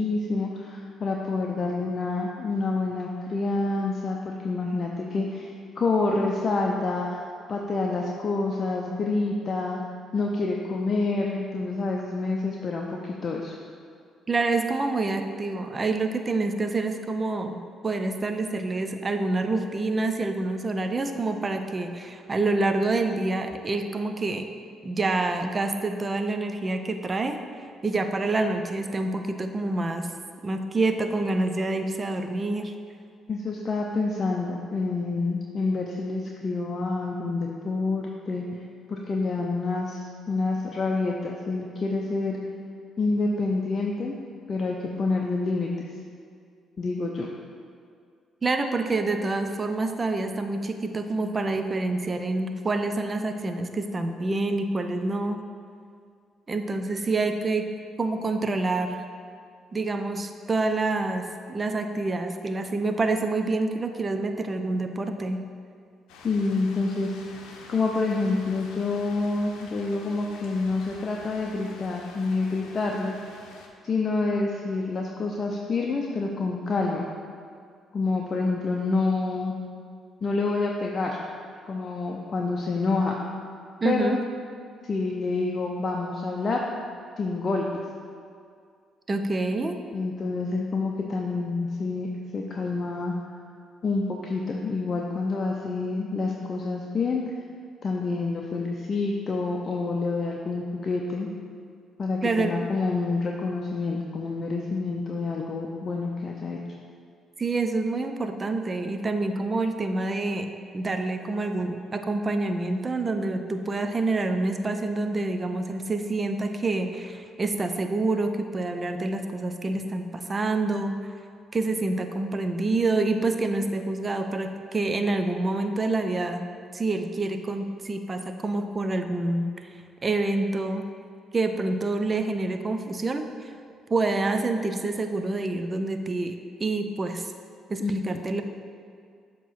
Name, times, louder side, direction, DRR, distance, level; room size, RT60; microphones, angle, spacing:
voice 1, 0.0-7.2 7.5-9.8 10.1-13.5 33.3-38.4 38.9-42.4 43.0-44.2 44.5-45.7 46.8-47.3 66.2-67.2 67.7-73.2 73.8-77.1 77.9-79.5 80.2-81.2 81.7-83.2 83.8-84.2 84.8-86.6 87.2-87.7 89.9-92.1 92.3-93.1 93.8-97.2 97.8-101.3 102.0-106.6 137.8-138.1, left 3 dB, 45° left, -1 dB, 0.6 m, -27 dB
voice 2, 14.3-17.6 17.8-24.5 24.8-27.4 27.8-30.1 30.4-32.7 48.4-55.4 56.5-57.7 58.0-59.0 59.7-65.5 83.8-84.2 89.1-89.8 102.2-102.6 107.4-110.5 110.7-121.0 121.5-126.5 126.7-129.5 130.0-130.9 131.3-133.3 133.9-137.3 137.7-138.4, right 2 dB, 30° right, 7 dB, 0.5 m, -27 dB
sound 1, 66.1-73.7, left 3 dB, 85° left, 0.7 m, -48 dB
7.2 x 3.0 x 5.6 m, 2.2 s
supercardioid pair, 70°, 0 cm